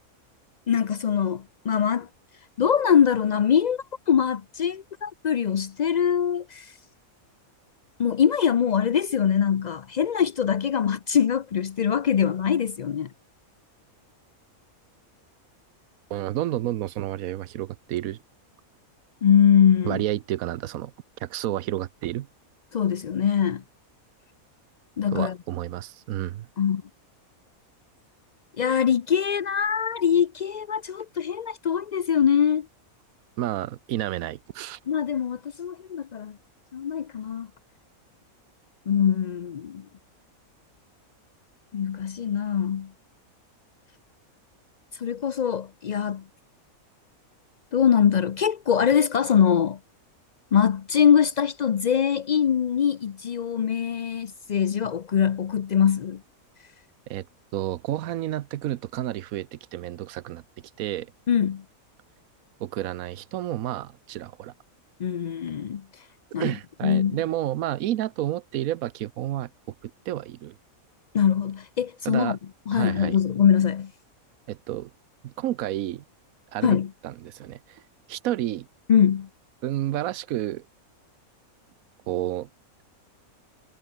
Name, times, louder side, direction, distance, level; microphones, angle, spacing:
voice 1, 0.7-2.1 2.6-6.8 8.0-13.1 19.2-20.0 22.7-23.6 25.0-25.4 26.6-26.8 28.6-32.7 34.9-36.4 36.7-37.5 38.9-39.9 41.7-42.9 44.9-46.2 47.7-49.8 50.5-56.2 61.3-61.6 65.0-66.0 66.3-66.6 66.8-67.2 71.1-72.4 72.7-73.9 76.6-76.9 78.9-79.3, left 8 dB, 60° left, 0.4 m, -23 dB
voice 2, 16.1-18.2 19.8-20.9 21.2-22.3 25.1-26.5 33.4-34.8 57.1-57.3 57.5-60.4 60.8-61.1 62.6-64.5 66.4-69.5 69.8-70.5 72.0-72.4 72.7-73.2 74.5-74.9 75.2-76.0 76.5-77.8 78.1-78.7 79.6-80.7 82.1-82.5, right 13 dB, 75° right, 1.1 m, -30 dB
omnidirectional pair, 1.5 m